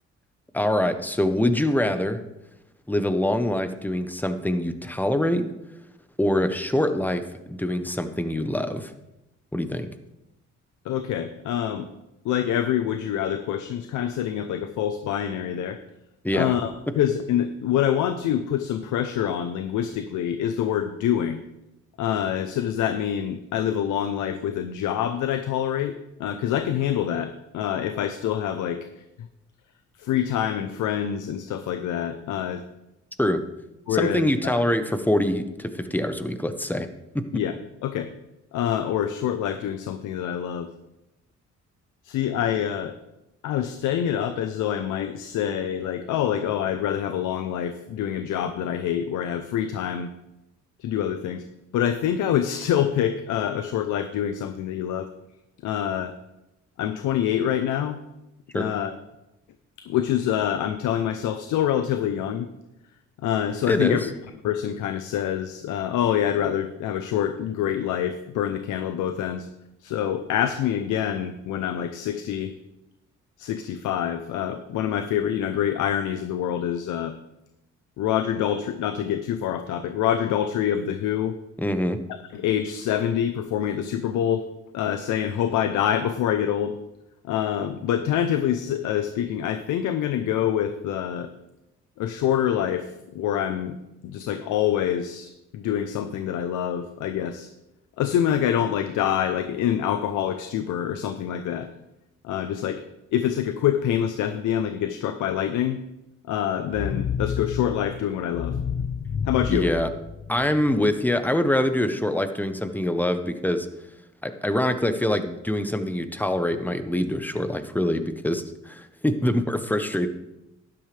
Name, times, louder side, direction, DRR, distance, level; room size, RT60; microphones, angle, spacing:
voice 1, 0.5-2.2 2.9-5.5 6.2-8.9 9.5-9.9 16.2-16.5 33.2-33.4 33.9-36.9 58.5-58.6 63.7-64.0 81.6-82.0 109.5-109.9 110.3-113.7 114.2-120.1, left 1 dB, 5° left, 9 dB, 1.0 m, -24 dB
voice 2, 10.8-11.9 12.2-15.8 16.3-21.5 22.0-25.9 26.2-29.3 30.0-32.6 33.9-34.6 37.3-37.6 37.8-38.1 38.5-40.7 42.0-42.9 43.4-50.1 50.8-51.5 51.7-55.1 55.6-56.2 56.8-58.0 58.5-58.9 59.8-62.5 63.2-64.0 64.4-69.5 69.8-72.5 73.4-77.2 78.0-81.4 82.3-84.5 84.7-86.8 87.2-91.3 92.0-93.8 94.0-97.5 98.0-101.7 102.2-102.9 103.1-105.8 106.3-108.6 109.2-109.7, left 10 dB, 85° left, 9 dB, 0.7 m, -26 dB
sound 1, 106.7-110.7, left 7 dB, 30° left, 0.4 m, -30 dB
12.0 x 10.5 x 3.4 m, 0.92 s
cardioid pair, 90°, 30 cm